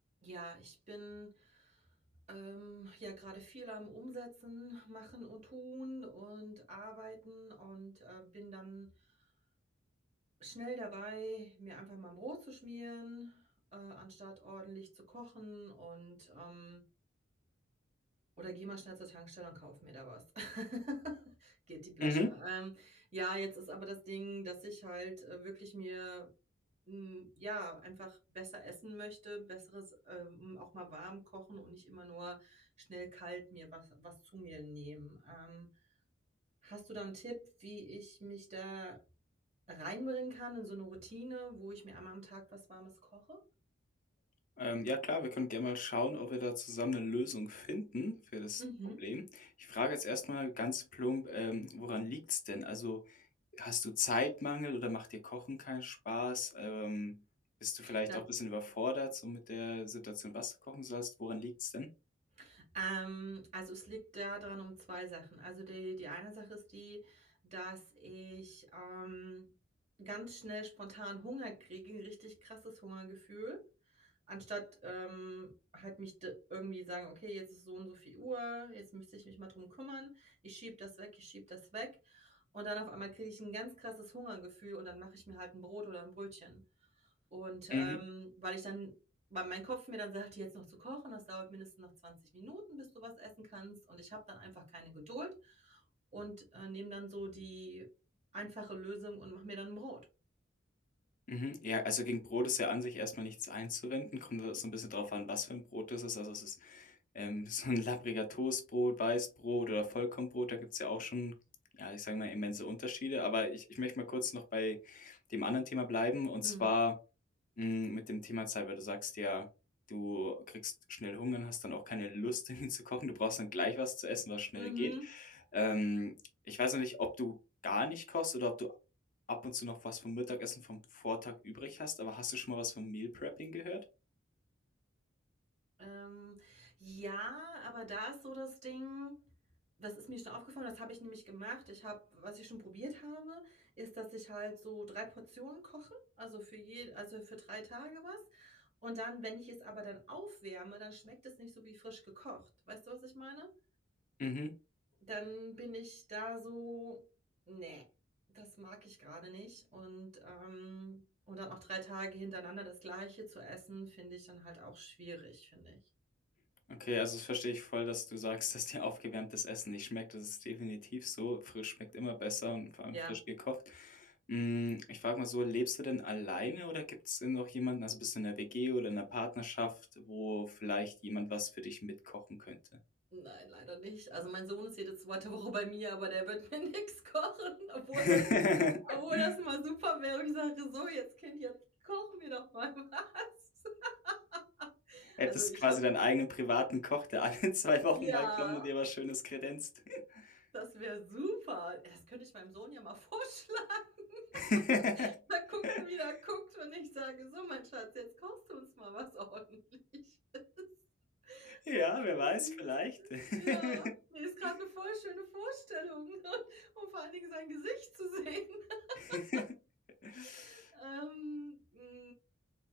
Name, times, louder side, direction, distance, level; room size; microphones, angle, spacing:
voice 1, 0.2-1.5 2.3-8.9 10.4-13.4 13.7-16.8 18.4-26.3 26.9-35.7 36.6-39.0 39.7-43.4 48.6-49.0 57.8-58.2 62.4-69.6 70.0-73.6 74.0-86.6 87.3-89.0 89.3-95.8 96.1-97.9 98.3-100.0 116.4-116.7 124.5-125.1 135.8-139.2 139.8-153.5 155.1-157.1 157.5-157.8 158.3-161.0 161.3-165.8 172.9-173.2 183.1-188.3 188.8-193.4 193.6-195.8 197.9-198.7 200.5-204.5 205.0-210.7 211.2-212.7 213.0-213.1 213.3-219.4 220.2-222.1, right 1 dB, 40° right, 1.7 m, -44 dB
voice 2, 22.0-22.3 44.6-48.6 49.0-53.2 53.5-57.2 57.6-61.9 87.7-88.0 101.3-111.4 111.8-116.9 117.6-119.5 119.9-124.9 125.5-126.2 126.5-127.4 127.6-128.7 129.3-133.8 154.2-154.5 166.7-173.2 173.5-179.8 180.1-182.6 187.9-189.3 195.2-200.4 204.3-205.2 205.6-205.8 211.4-213.8 219.0-219.4 220.0-220.7, left 3 dB, 45° left, 0.7 m, -36 dB
4.2 x 3.1 x 2.4 m
head